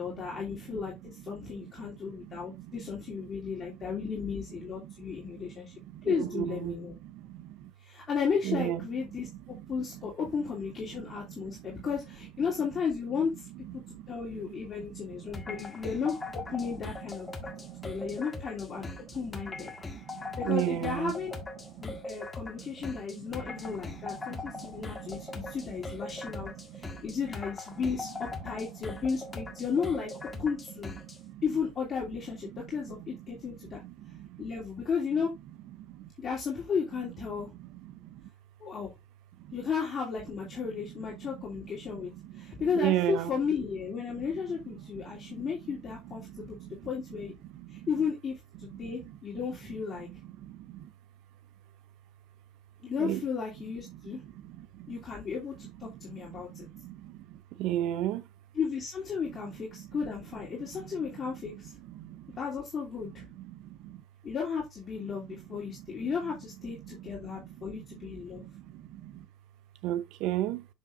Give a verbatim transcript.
or that, and you feel like this is something you can't do without, this is something you really like that really means a lot to you in relationship, please do let me know. And I make sure I Yeah. create this open or open communication atmosphere, because you know sometimes you want people to tell you if anything is wrong, but you're not opening that kind of atmosphere, like you're not kind of an open minded. Because if you're Yeah. having a communication that is not even like that, something similar to it, it's you that is lashing out, it's you that is being uptight, you're being strict, you're not like open to even other relationship, the case of it getting to that level. Because you know, there are some people you can't tell, wow, you can't have like mature relation, mature communication with. Because I feel Yeah. for me, yeah, when I'm in a relationship with you, I should make you that comfortable to the point where even if today you don't feel like you don't feel like you used to, you can be able to talk to me about it. Yeah. If it's something we can fix, good and fine. If it's something we can't fix, that's also good. You don't have to be in love before you stay. You don't have to stay together for you to be in love. Okay.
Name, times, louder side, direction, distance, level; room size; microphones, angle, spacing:
voice 1, 0.0-5.7 6.0-6.9 7.8-13.5 13.9-16.2 16.5-17.3 17.8-19.7 20.4-21.3 21.8-30.1 30.4-30.9 31.4-33.8 34.4-35.3 36.2-37.5 38.6-38.9 39.5-47.3 47.7-50.1 52.8-54.2 54.9-56.7 58.5-61.7 62.4-63.2 64.2-68.5, left 6 dB, 35° left, 2.9 m, -34 dB
voice 2, 6.1-6.7 8.4-8.8 20.4-21.1 42.7-43.3 53.0-53.2 57.6-58.2 69.8-70.6, right 13 dB, 75° right, 0.7 m, -29 dB
sound 1, 15.3-31.2, left 3 dB, 20° left, 1.6 m, -41 dB
6.8 x 6.5 x 2.5 m
supercardioid pair, 100°, 0 cm